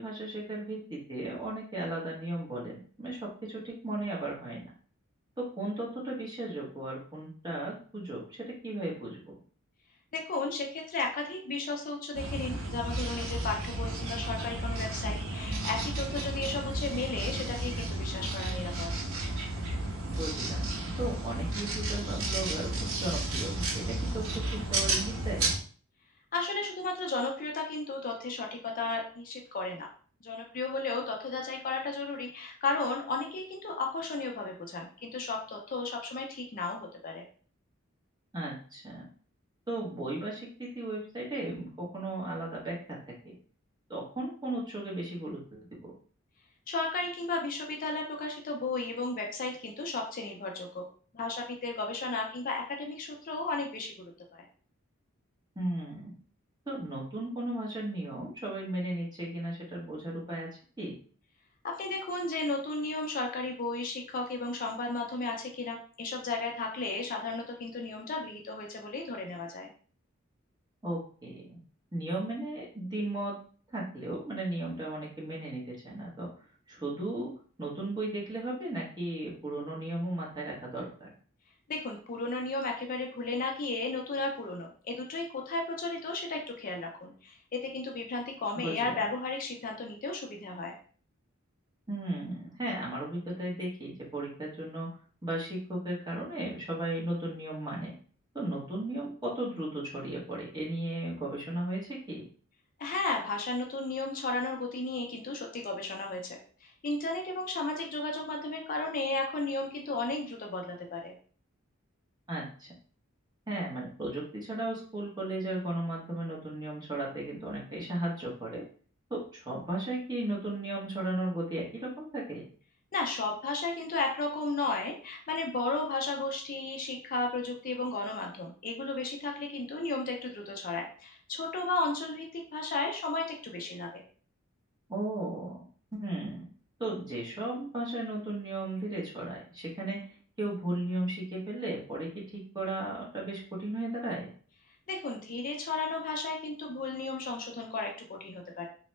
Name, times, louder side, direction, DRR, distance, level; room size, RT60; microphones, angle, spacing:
voice 1, 0.0-4.7 5.4-9.3 20.1-20.7 21.0-22.7 23.0-25.5 38.3-39.0 39.7-43.3 43.9-45.9 55.6-56.1 56.7-60.5 60.8-60.9 70.8-71.6 71.9-73.4 73.7-76.3 76.7-77.3 77.6-81.1 88.6-89.0 91.9-94.9 95.2-97.9 98.3-102.2 112.3-112.7 113.5-118.6 119.1-122.4 134.9-135.6 135.9-136.5 136.8-140.0 140.4-144.3, right 1 dB, 20° right, -4 dB, 0.9 m, -36 dB
voice 2, 10.1-18.9 26.3-29.9 30.2-37.3 46.7-50.9 51.1-54.5 61.6-69.7 81.7-90.8 102.8-111.2 122.9-134.0 144.9-148.7, left 3 dB, 40° left, 2 dB, 0.4 m, -34 dB
sound 1, 12.1-25.6, right 2 dB, 70° right, 0.6 m, -33 dB
3.0 x 2.0 x 3.1 m, 0.43 s
head